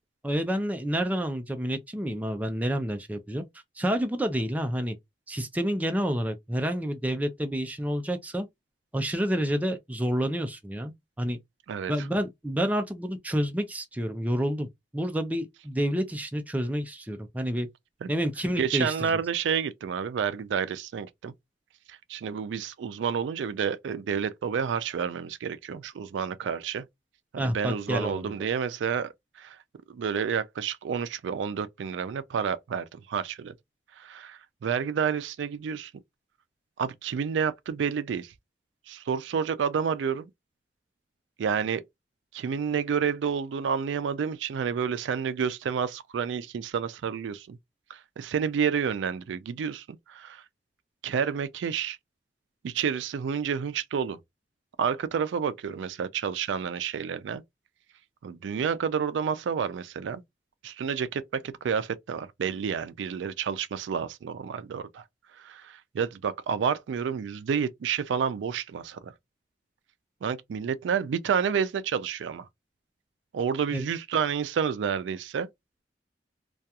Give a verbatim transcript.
E ben ne- nereden anlayacağım? Müneccim miyim abi? Ben neremden şey yapacağım? Sadece bu da değil ha. Hani sistemin genel olarak herhangi bir devlette bir işin olacaksa aşırı derecede zorlanıyorsun ya. Hani Evet. ben ben, ben artık bunu çözmek istiyorum. Yoruldum. Burada bir devlet işini çözmek istiyorum. Hani bir ne bileyim kimlik Geçenlerde değiştireceksin. şeye gittim abi, vergi dairesine gittim. Şimdi bu biz uzman olunca bir de e, devlet babaya harç vermemiz gerekiyormuş uzmanlık harcı. Hani Ah ben bak uzman gel oldum oğlum. diye mesela böyle yaklaşık on üç bin on dört bin lira mı ne para verdim, harç ödedim. Vergi dairesine gidiyorsun. Abi kimin ne yaptığı belli değil. Soru soracak adam arıyorum. Yani kimin ne görevde olduğunu anlayamadığım için hani böyle seninle göz teması kuran ilk insana sarılıyorsun. Ve seni bir yere yönlendiriyor. Gidiyorsun. Kermekeş. İçerisi hınca hınç dolu. Arka tarafa bakıyorum mesela çalışanların şeylerine. Dünya kadar orada masa var mesela. Üstüne ceket maket kıyafet de var. Belli yani birileri çalışması lazım normalde orada. Ya bak abartmıyorum yüzde yetmişe falan boştu masalar. Lan millet nerede? Bir tane vezne çalışıyor ama. Orada biz yüz tane insanız neredeyse.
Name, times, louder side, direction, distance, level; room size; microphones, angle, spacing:
voice 1, 0.2-3.4 3.8-5.0 5.3-8.5 8.9-11.4 11.9-14.7 14.9-17.7 18.1-19.1 27.4-28.3 73.7-73.9, equal, 10° right, 0.3 m, -29 dB
voice 2, 18.6-21.3 21.9-26.8 27.3-29.1 29.4-29.6 29.9-33.5 34.0-35.9 36.8-38.3 38.9-40.3 41.4-41.8 42.3-47.6 47.9-50.4 51.0-52.0 52.6-54.2 54.8-57.4 58.2-60.2 60.6-65.0 65.4-69.1 70.2-72.5 73.3-75.5, right 7 dB, 85° right, 0.3 m, -29 dB
2.3 x 2.3 x 2.7 m
head